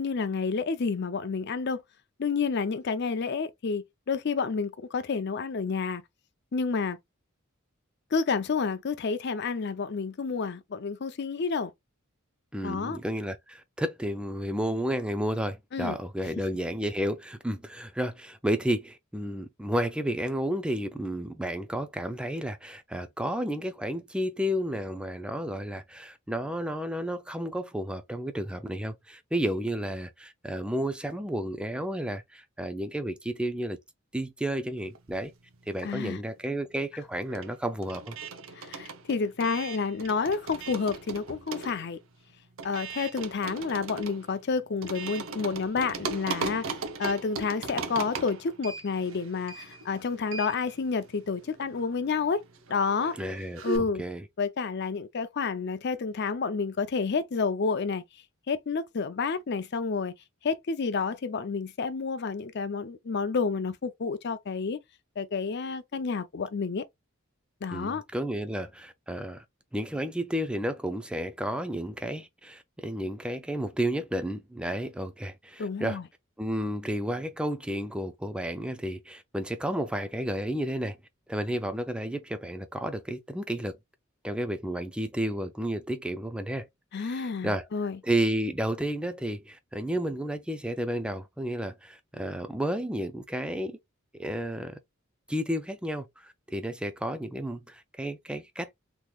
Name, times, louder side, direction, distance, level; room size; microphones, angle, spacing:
voice 1, 0.0-1.8 2.2-6.0 6.5-7.0 8.1-11.7 12.6-13.0 15.7-16.0 35.8-36.2 38.5-42.0 42.6-52.4 52.7-53.2 53.6-54.0 54.4-58.0 58.5-60.1 60.4-64.8 65.2-66.8 67.6-68.0 75.6-76.0 86.9-88.0, left 5 dB, 55° left, 0.5 m, -30 dB
voice 2, 12.5-33.8 34.1-35.3 35.7-38.2 53.2-54.2 67.7-69.4 69.7-76.0 76.4-81.0 81.3-83.8 84.2-86.7 87.0-87.7 88.0-93.8 94.1-94.8 95.3-98.7, equal, 5° right, 0.4 m, -32 dB
sound 1, 34.9-36.2 36.5-53.8, right 3 dB, 75° right, 0.7 m, -39 dB
3.6 x 3.0 x 2.3 m
head